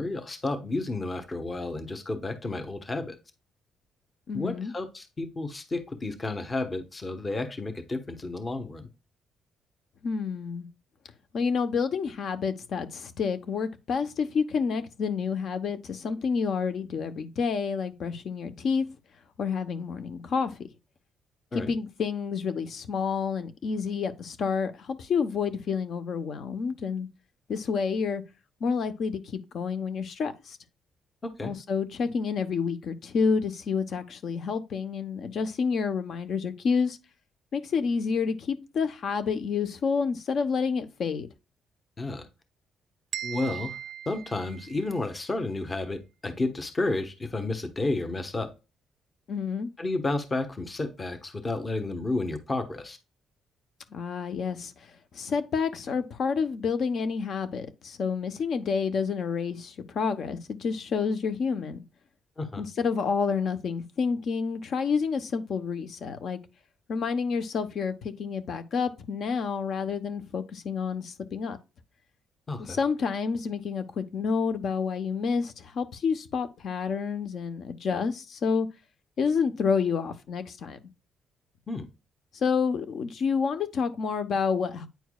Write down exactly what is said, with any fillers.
I'll stop using them after a while and just go back to my old habits. What hmm helps people stick with these kind of habits so they actually make a difference in the long run? Hmm. Well, you know, building habits that stick work best if you connect the new habit to something you already do every day, like brushing your teeth or having morning coffee. All right. Keeping things really small and easy at the start helps you avoid feeling overwhelmed, and this way you're more likely to keep going when you're stressed. Okay. Also, checking in every week or two to see what's actually helping and adjusting your reminders or cues makes it easier to keep the habit useful instead of letting it fade. Yeah. Well, sometimes even when I start a new habit, I get discouraged if I miss a day or mess up. Mhm. How do you bounce back from setbacks without letting them ruin your progress? Ah, yes. Setbacks are part of building any habit, so missing a day doesn't erase your progress. It just shows you're human. Uh huh. Instead of all or nothing thinking, try using a simple reset, like reminding yourself you're picking it back up now rather than focusing on slipping up. And Okay. sometimes making a quick note about why you missed helps you spot patterns and adjust so it doesn't throw you off next time. Hmm. So, would you want to talk more about what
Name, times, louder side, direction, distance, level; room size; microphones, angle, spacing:
voice 1, 0.0-3.2 4.3-8.9 21.5-21.7 31.2-31.5 42.0-42.3 43.2-43.8 44.1-48.5 49.8-53.0 62.4-62.6 72.5-72.8 81.7-81.8, left 2 dB, 30° left, 1.1 m, -31 dB
voice 2, 4.3-4.7 10.0-10.7 11.3-18.8 19.4-20.6 21.5-27.1 27.5-28.2 28.6-30.6 31.4-37.0 37.5-41.3 49.3-49.7 53.9-61.8 62.6-66.4 66.9-71.6 72.6-78.7 79.2-80.8 82.3-84.9, left 5 dB, 60° left, 0.9 m, -29 dB
sound 1, 43.1-45.1, right 9 dB, 65° right, 0.4 m, -39 dB
9.1 x 4.6 x 2.3 m
cardioid pair, 90°, 0 cm